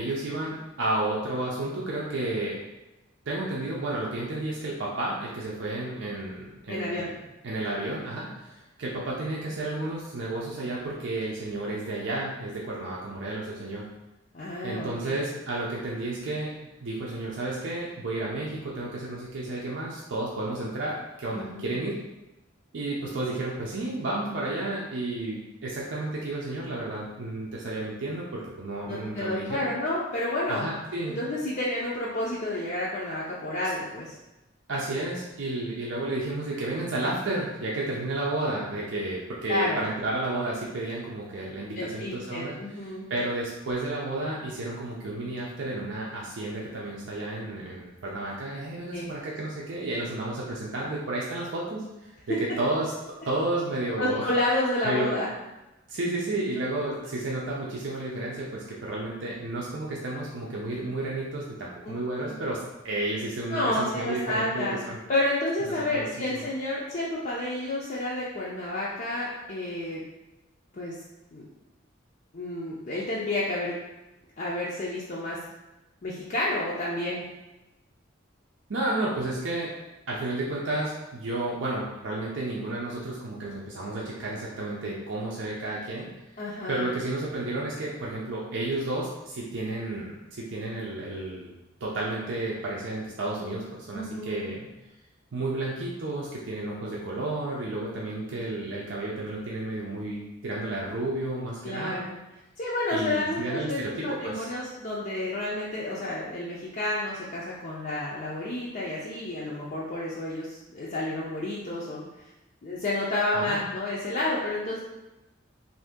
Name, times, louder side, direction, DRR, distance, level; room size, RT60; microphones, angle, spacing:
voice 1, 0.0-2.6 3.3-7.1 7.4-13.9 14.6-22.0 22.7-29.7 30.5-31.2 34.7-42.6 43.1-52.9 53.2-54.3 54.8-55.1 55.9-62.6 62.8-65.0 65.6-66.5 78.7-79.7 80.1-86.1 86.7-91.5 91.8-94.7 95.3-102.0 102.9-104.5 113.3-113.6, right 2 dB, 70° right, -4 dB, 0.5 m, -32 dB
voice 2, 6.7-7.1 14.3-15.2 21.3-21.8 28.9-30.7 31.1-34.1 39.5-39.8 41.8-43.1 48.9-49.1 54.0-55.3 61.8-62.4 63.5-64.8 65.1-70.0 70.7-70.9 71.3-71.5 72.3-73.7 74.4-75.4 76.0-77.2 86.4-86.8 93.9-94.5 101.6-102.1 102.6-112.1 112.6-114.8, left 1 dB, 45° left, -7 dB, 0.5 m, -30 dB
2.7 x 2.6 x 3.5 m, 0.99 s
head